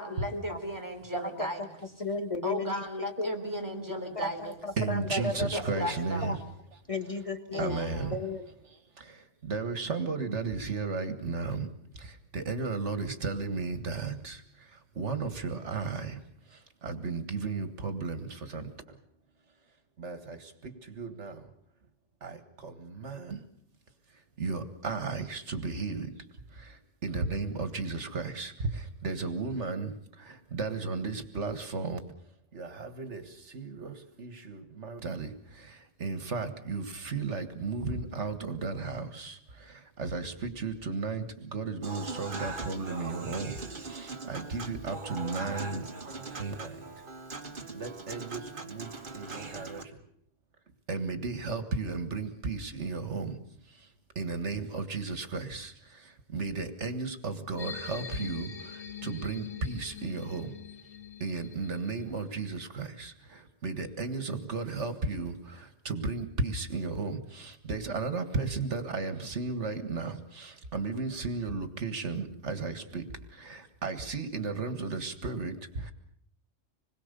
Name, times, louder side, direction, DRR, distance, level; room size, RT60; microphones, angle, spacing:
voice 1, 0.0-1.6 2.4-4.6 5.1-6.3 7.5-8.2, equal, 15° right, 3 dB, 3.6 m, -36 dB
voice 2, 1.1-1.7 2.0-3.3 3.9-5.5 6.0-6.4 6.9-7.8 8.1-8.5, left 3 dB, 30° left, 6 dB, 1.6 m, -34 dB
voice 3, 4.8-6.4 7.6-8.2 9.0-9.1 9.4-11.7 12.0-14.4 15.0-16.2 16.8-18.7 20.0-21.4 22.2-23.4 24.4-26.1 27.0-29.9 30.2-32.0 32.5-35.3 35.6-39.4 40.0-43.5 43.8-45.9 46.4-46.8 47.7-49.8 50.9-53.4 54.2-55.7 56.3-58.7 59.0-60.5 61.2-73.1 73.4-75.9, right 4 dB, 75° right, 10 dB, 2.0 m, -34 dB
Human voice / Acoustic guitar / Piano, 41.8-49.8, right 3 dB, 45° right, 1.9 m, -41 dB
sound 1, 57.6-62.3, left 8 dB, 70° left, 1.7 m, -44 dB
26.5 x 21.5 x 6.8 m, 0.67 s
omnidirectional pair, 1.2 m